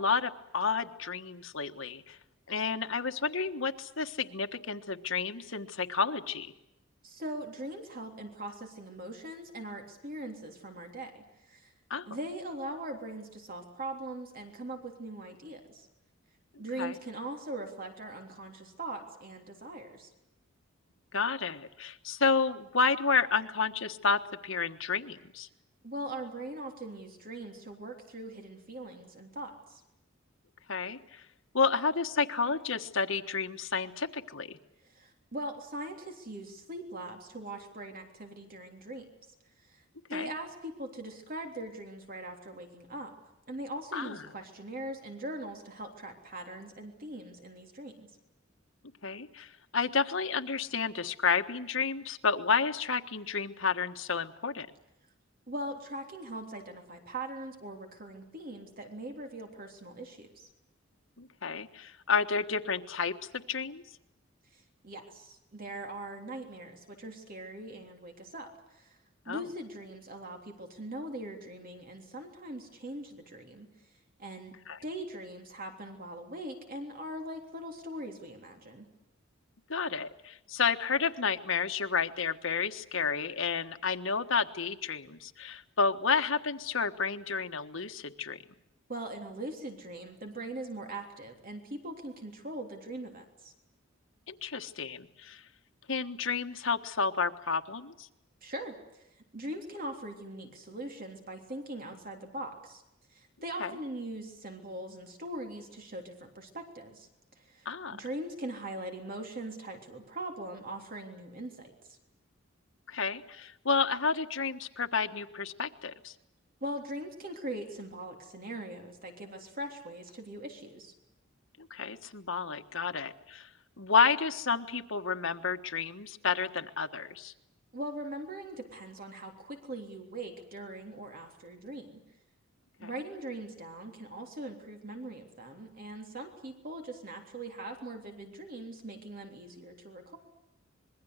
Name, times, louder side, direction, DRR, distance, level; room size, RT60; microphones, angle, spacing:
voice 1, 0.0-2.2 2.5-6.5 11.9-12.1 16.8-16.9 21.1-25.5 30.7-31.2 31.5-34.6 40.1-40.3 43.9-44.2 49.0-54.7 61.2-63.8 69.3-69.4 74.7-74.8 79.7-88.4 94.3-95.4 95.9-98.1 103.6-103.7 107.6-108.0 112.9-116.1 121.6-123.5 123.8-127.3 132.8-132.9, left 5 dB, 75° left, 7 dB, 1.5 m, -31 dB
voice 2, 7.0-11.7 12.1-15.9 16.6-20.1 25.8-29.8 34.9-39.1 39.7-39.8 40.1-43.1 43.5-48.1 55.5-60.5 64.5-69.0 69.3-73.7 74.2-74.6 74.8-78.9 88.9-93.5 98.4-98.8 99.3-102.8 103.1-107.1 107.4-112.0 116.6-120.9 127.7-132.0 132.8-140.2, right 1 dB, 45° right, 3 dB, 3.5 m, -41 dB
26.0 x 22.0 x 8.2 m, 0.87 s
head